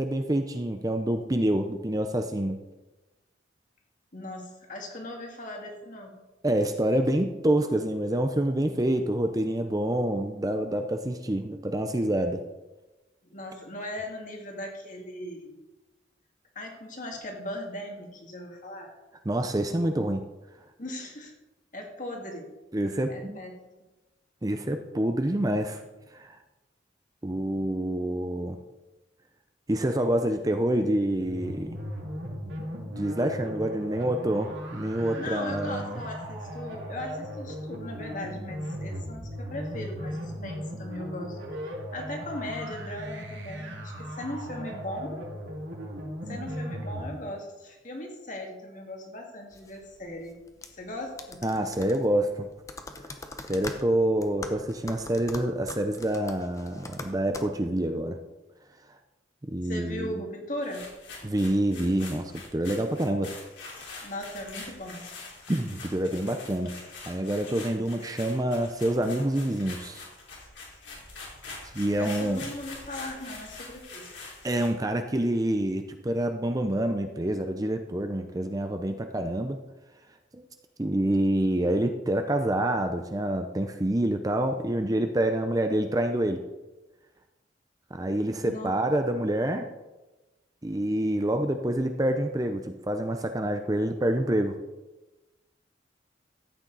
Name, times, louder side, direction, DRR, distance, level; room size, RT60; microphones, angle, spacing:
voice 1, 0.0-2.6 6.4-12.4 19.3-20.2 22.7-23.4 24.4-25.8 26.1-26.4 27.2-28.6 29.7-31.8 32.9-36.0 51.4-52.5 53.5-58.2 59.5-60.1 61.2-63.3 65.5-66.7 67.1-70.0 71.7-72.4 74.4-79.6 80.3-80.4 80.8-86.4 87.9-89.6 90.6-94.6, right 1 dB, 20° right, 6 dB, 0.5 m, -27 dB
voice 2, 4.1-6.2 13.2-15.6 16.6-18.9 20.8-21.3 21.7-22.5 23.1-23.5 35.1-41.4 41.6-45.2 46.3-50.4 50.7-51.4 59.6-60.9 64.0-65.1 72.0-74.1 88.4-88.8, left 1 dB, 45° left, 1 dB, 2.1 m, -38 dB
sound 1, 31.2-47.2, equal, 75° right, 2.5 m, -37 dB
sound 2, 49.5-57.4, left 2 dB, 15° left, 0.8 m, -43 dB
sound 3, 60.6-74.8, left 3 dB, 75° left, 3.2 m, -44 dB
14.0 x 8.8 x 4.0 m, 1.1 s
head